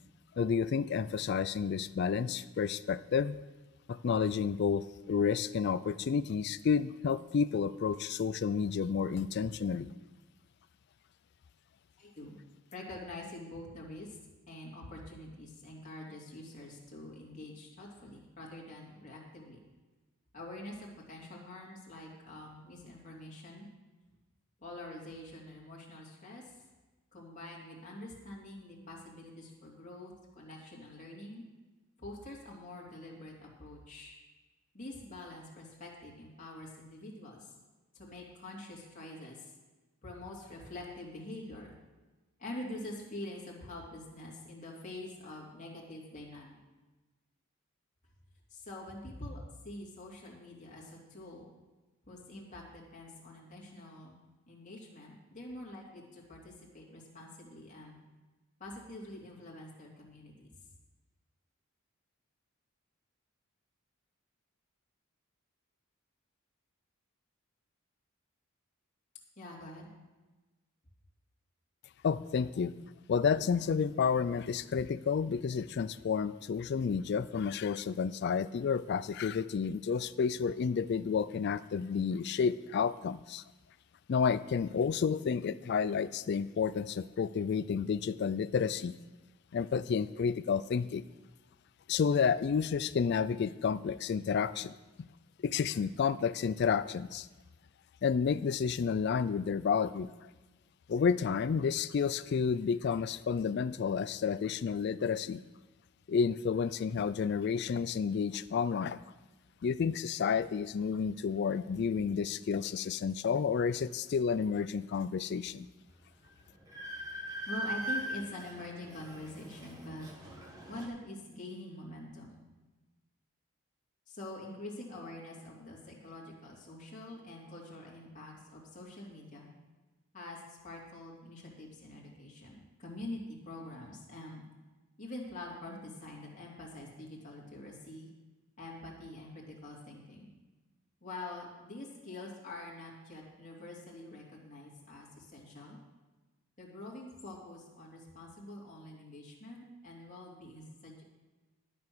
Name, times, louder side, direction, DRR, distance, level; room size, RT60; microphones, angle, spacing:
voice 1, 0.4-3.4 3.9-9.9 72.0-72.7 73.1-83.4 84.1-88.9 89.5-91.0 91.9-94.7 95.4-97.3 98.0-100.1 100.9-105.4 106.1-109.0 109.6-115.7, left 6 dB, 50° left, 14 dB, 0.3 m, -30 dB
voice 2, 12.0-12.4 12.7-14.2 14.5-19.6 20.3-23.7 24.6-26.5 27.1-31.4 32.0-34.2 34.7-37.5 37.9-39.4 40.0-41.7 42.4-46.6 48.5-49.4 49.6-51.4 52.1-54.1 54.5-58.0 58.6-60.5 69.4-69.9 117.5-120.1 120.7-122.4 124.1-129.5 130.1-134.4 135.0-138.1 138.6-140.3 141.0-145.8 146.6-151.0, left 1 dB, 35° left, -3 dB, 2.7 m, -46 dB
Train, 115.9-116.0 116.3-120.9, right 1 dB, 15° right, 1.6 m, -40 dB
12.5 x 6.9 x 6.1 m, 1.2 s
head